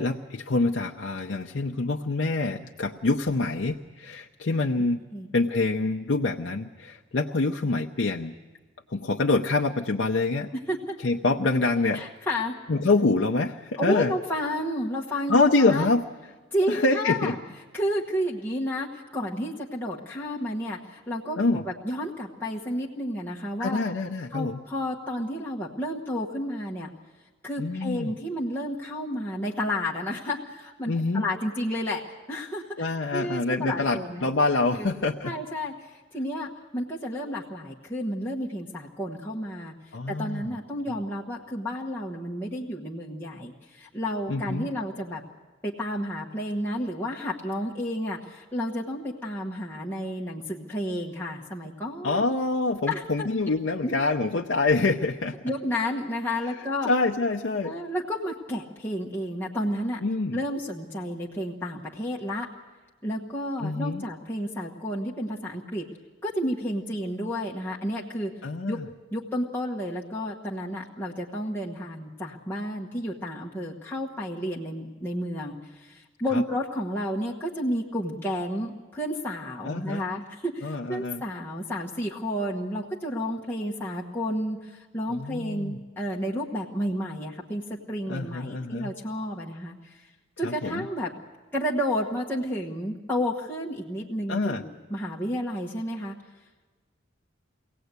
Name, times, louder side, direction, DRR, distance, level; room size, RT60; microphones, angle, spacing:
voice 1, 0.0-5.0 5.3-8.3 8.9-10.5 11.0-12.0 12.7-14.1 15.3-16.0 16.7-17.3 21.4-21.6 23.6-24.6 27.6-28.1 30.9-31.3 32.8-35.3 39.9-40.5 44.3-44.7 52.0-55.4 56.5-56.6 56.9-57.8 60.0-60.4 63.6-64.0 68.4-68.9 76.3-76.4 79.6-80.0 80.6-81.2 85.1-85.8 88.1-88.9 90.4-90.9 94.3-94.6, left 3 dB, 65° left, 2 dB, 0.6 m, -26 dB
voice 2, 11.9-12.6 13.8-15.9 16.5-17.4 17.7-23.8 24.3-26.9 27.4-34.3 34.7-34.9 35.2-39.7 40.1-45.2 45.6-52.2 52.9-53.3 53.8-53.9 55.4-56.9 57.6-60.0 60.3-62.5 63.0-65.8 66.2-68.3 68.7-68.8 69.1-90.1 90.4-91.1 91.5-96.2, equal, 10° left, -4 dB, 1.1 m, -31 dB
23.5 x 17.5 x 8.1 m, 1.3 s
head